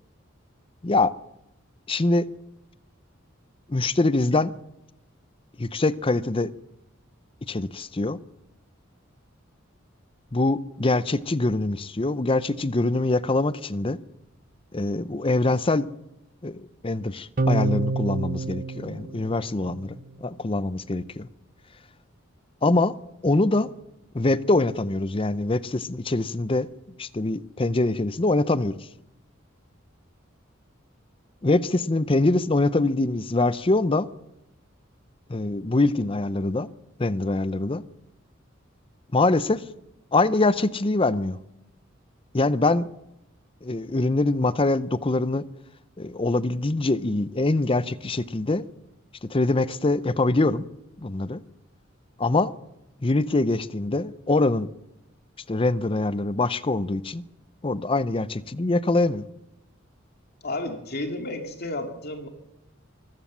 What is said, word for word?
Ya şimdi müşteri bizden yüksek kalitede içerik istiyor. Bu gerçekçi görünüm istiyor. Bu gerçekçi görünümü yakalamak için de e, bu evrensel e, render ayarlarını kullanmamız gerekiyor. Yani universal olanları kullanmamız gerekiyor. Ama onu da webde oynatamıyoruz. Yani web sitesinin içerisinde işte bir pencere içerisinde oynatamıyoruz. Web sitesinin penceresini oynatabildiğimiz versiyon da e, built-in ayarları da, render ayarları da maalesef aynı gerçekçiliği vermiyor. Yani ben e, ürünlerin materyal dokularını e, olabildiğince iyi, en gerçekçi şekilde işte üç D Max'te yapabiliyorum bunları. Ama Unity'ye geçtiğimde oranın işte render ayarları başka olduğu için orada aynı gerçekçiliği yakalayamıyorum. Abi üç D Max'te yaptığım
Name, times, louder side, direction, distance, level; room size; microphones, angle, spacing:
voice 1, 1.9-2.3 3.7-4.5 5.6-6.5 7.5-8.2 10.3-14.0 14.7-15.9 16.4-20.0 20.2-21.3 22.6-22.9 23.2-23.7 24.1-26.7 27.0-28.8 31.4-34.1 35.3-36.7 37.0-37.8 39.1-39.6 40.1-41.4 42.3-42.9 43.6-45.4 46.0-48.6 49.2-50.6 51.0-51.4 52.2-52.5 53.0-54.7 55.5-57.2 57.6-59.2, left 2 dB, 25° left, 0.6 m, -24 dB
sound 1, 17.4-20.0, right 3 dB, 45° right, 0.7 m, -28 dB
voice 2, 60.4-62.3, left 2 dB, 50° left, 2.4 m, -32 dB
24.5 x 14.5 x 7.3 m
head